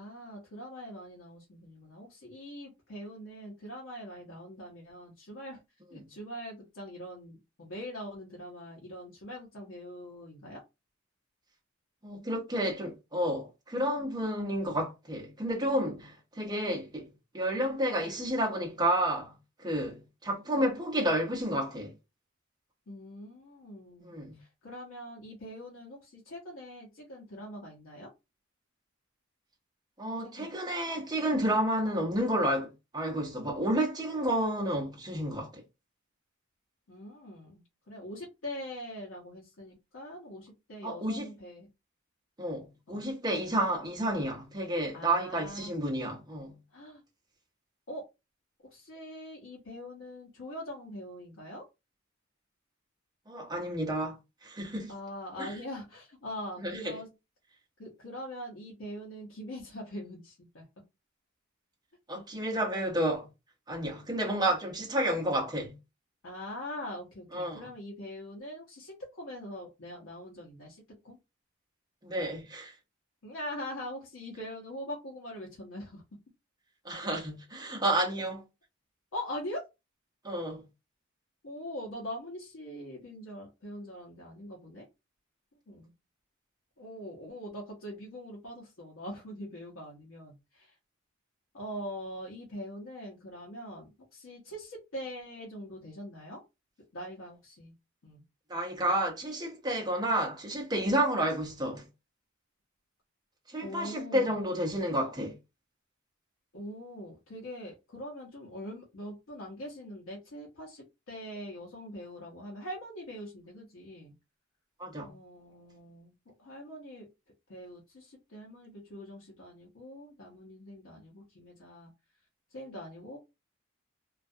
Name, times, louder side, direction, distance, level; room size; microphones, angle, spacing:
voice 1, 0.0-5.6 5.9-10.6 22.9-28.1 30.2-30.5 36.9-41.7 42.9-43.0 44.9-45.8 46.7-47.0 47.9-48.0 48.7-51.6 54.9-57.1 57.8-60.6 62.2-62.3 66.2-71.2 73.2-76.0 79.1-79.6 81.4-84.8 85.7-85.9 86.8-90.7 91.5-96.4 96.9-97.7 98.0-98.2 103.6-104.3 106.5-114.1 115.0-116.1 116.4-117.1 117.5-121.9 122.5-123.2, equal, 70° left, 0.7 m, -43 dB
voice 2, 12.0-17.1 17.3-19.3 19.6-21.9 24.0-24.4 30.0-35.6 40.8-41.3 42.4-46.6 53.3-54.9 55.4-55.5 56.6-56.9 62.1-63.3 63.7-65.7 67.3-67.7 72.0-72.7 76.8-78.4 80.2-80.6 98.5-101.9 103.5-105.3 114.8-115.1, right 1 dB, 20° right, 0.8 m, -31 dB
2.3 x 2.2 x 2.6 m
head